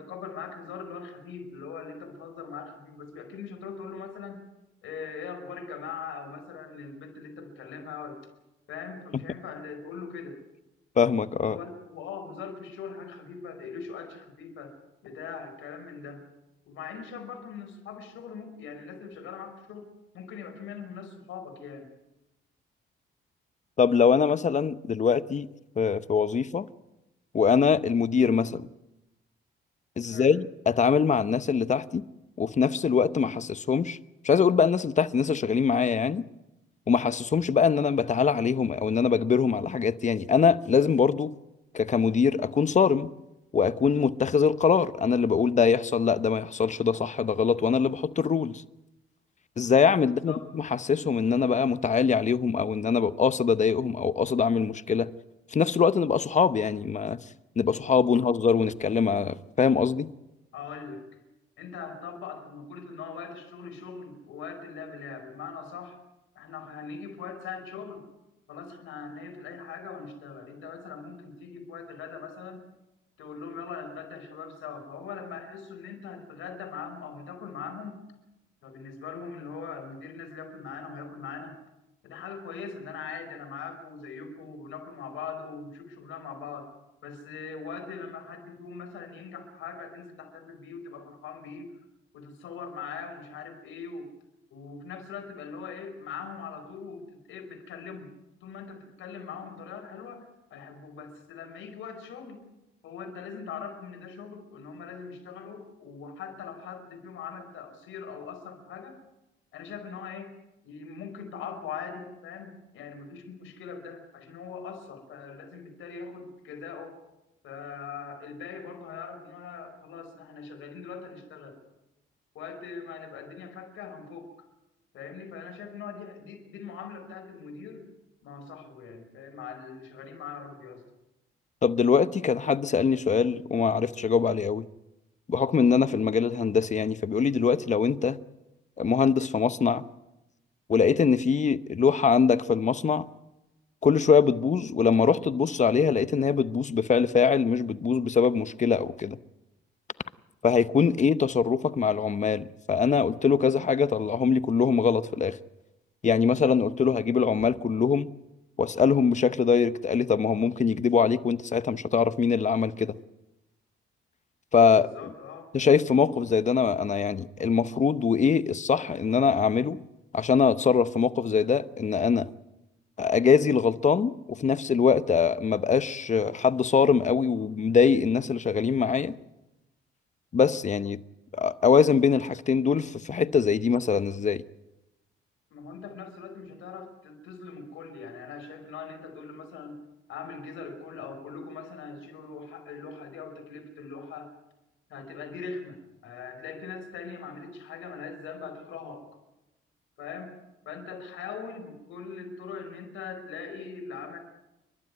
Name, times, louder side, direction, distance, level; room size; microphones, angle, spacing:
voice 1, 0.0-4.4 4.8-8.2 8.7-10.4 11.4-14.7 15.0-16.2 16.7-19.9 20.1-21.9 30.0-30.3 50.1-50.4 60.5-61.0 61.6-66.0 66.3-68.0 68.5-72.7 73.2-78.0 78.6-81.6 82.0-86.7 87.0-91.7 92.1-94.1 94.5-97.0 97.3-98.1 98.4-102.4 102.8-109.0 109.5-110.3 110.6-117.0 117.4-121.6 122.3-124.3 124.9-127.9 128.2-130.8 157.4-157.5 164.7-165.5 185.5-189.8 190.1-194.3 194.9-199.0 200.0-200.3 200.6-204.2, left 6 dB, 80° left, 5.1 m, -41 dB
voice 2, 11.0-11.6 23.8-25.5 25.8-26.7 27.3-28.7 30.0-32.0 32.4-34.0 34.2-36.2 36.9-41.3 41.7-43.1 43.5-48.6 49.6-55.1 55.5-57.2 57.6-60.1 131.6-134.7 135.3-138.2 138.8-139.8 140.7-143.1 143.8-149.2 150.4-155.4 156.0-158.1 158.6-162.9 164.5-164.9 165.5-169.8 170.1-172.3 173.0-179.2 180.3-181.0 181.3-184.4, left 6 dB, 35° left, 0.9 m, -23 dB
29.5 x 12.0 x 9.5 m
cardioid pair, 90°, 20 cm